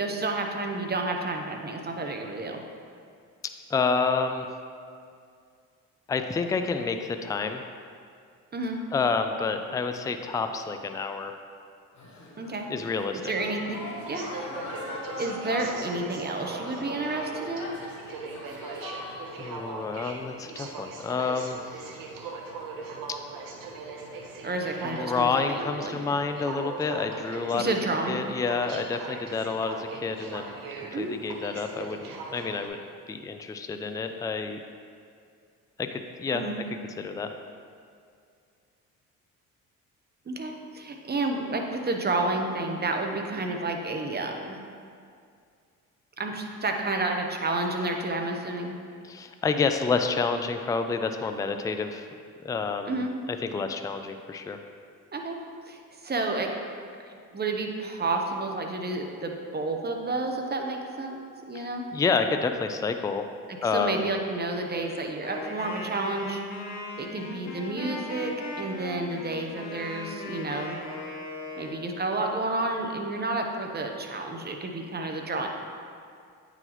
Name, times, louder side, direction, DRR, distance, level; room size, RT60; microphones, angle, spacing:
voice 1, 0.0-2.6 8.5-8.8 12.4-12.7 13.1-13.8 14.1-14.6 15.2-17.7 24.4-26.0 27.5-28.2 30.9-31.1 36.3-36.6 40.3-44.6 46.2-48.7 52.9-53.1 55.1-55.4 55.7-56.5 57.3-61.2 61.5-61.8 63.5-66.4 67.0-70.8 71.6-75.5, right 2 dB, 25° right, 3 dB, 0.8 m, -30 dB
voice 2, 3.7-4.5 6.1-7.6 8.9-11.4 12.7-13.3 18.5-18.9 19.4-21.9 23.1-23.2 24.8-27.7 28.1-32.8 33.1-34.6 35.8-36.5 37.0-37.3 49.0-52.1 52.4-53.0 53.3-54.6 61.5-63.3 63.6-64.1, left 4 dB, 10° left, 7 dB, 0.3 m, -29 dB
sound 1, 12.0-19.6 20.0-20.6, left 1 dB, 55° left, 1.3 m, -41 dB
Aircraft, 13.3-32.7, right 4 dB, 70° right, 0.8 m, -40 dB
Wind instrument woodwind instrument, 65.2-71.9, left 3 dB, 70° left, 1.1 m, -38 dB
8.8 x 4.0 x 3.0 m, 2.3 s
supercardioid pair, 60°, 36 cm